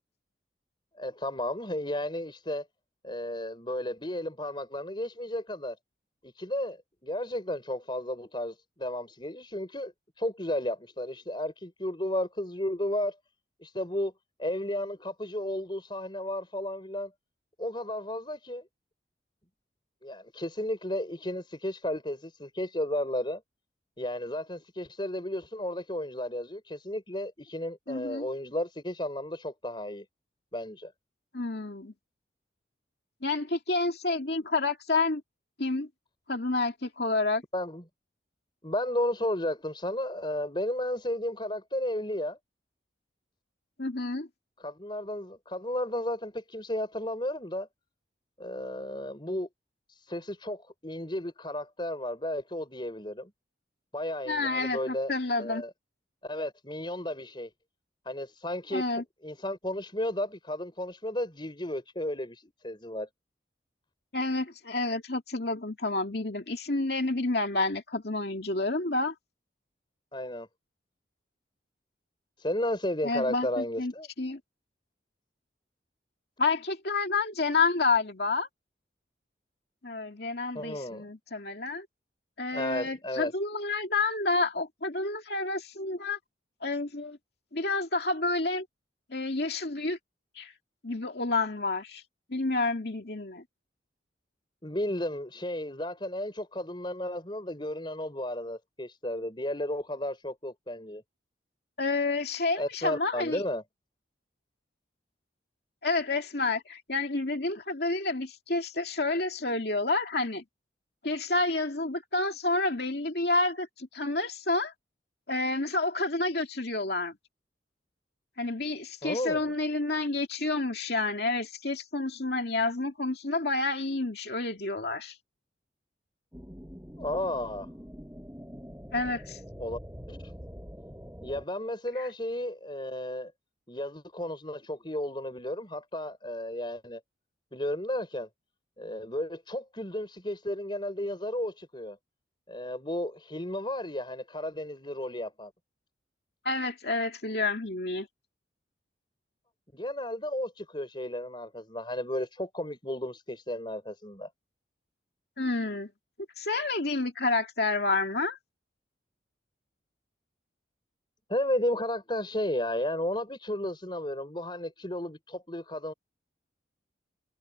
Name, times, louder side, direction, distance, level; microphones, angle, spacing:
voice 1, 1.0-2.7 3.0-5.8 6.2-13.2 13.6-14.1 14.4-17.1 17.6-18.7 20.0-23.4 24.0-30.0 30.5-30.9 37.5-37.8 38.6-42.4 44.6-47.7 48.4-49.5 49.9-53.3 53.9-55.1 55.4-55.7 56.2-57.5 58.0-58.8 59.2-63.1 70.1-70.5 72.4-74.1 80.5-81.1 82.5-83.3 94.6-101.0 102.6-103.6 119.0-119.5 127.0-127.7 129.6-129.8 130.1-130.3 131.2-133.3 133.7-137.0 137.5-138.3 138.8-142.0 142.5-145.5 149.7-154.3 161.3-165.9, left 1 dB, 25° left, 5.1 m, -33 dB
voice 2, 27.9-28.3 31.3-31.9 33.2-35.2 35.6-35.9 36.3-37.4 43.8-44.3 54.3-55.6 58.7-59.0 64.1-69.1 73.0-73.9 74.2-74.4 76.4-78.5 79.8-81.9 82.4-86.2 86.6-87.2 87.5-88.7 89.1-90.0 90.4-90.5 90.8-92.0 92.3-93.4 101.8-103.4 105.8-110.4 111.0-114.7 115.3-117.1 118.4-125.1 128.9-129.4 132.0-132.1 146.4-148.1 155.4-155.9 156.4-158.4, left 3 dB, 55° left, 2.5 m, -29 dB
sound 1, 126.3-131.5, equal, 10° right, 6.2 m, -45 dB
head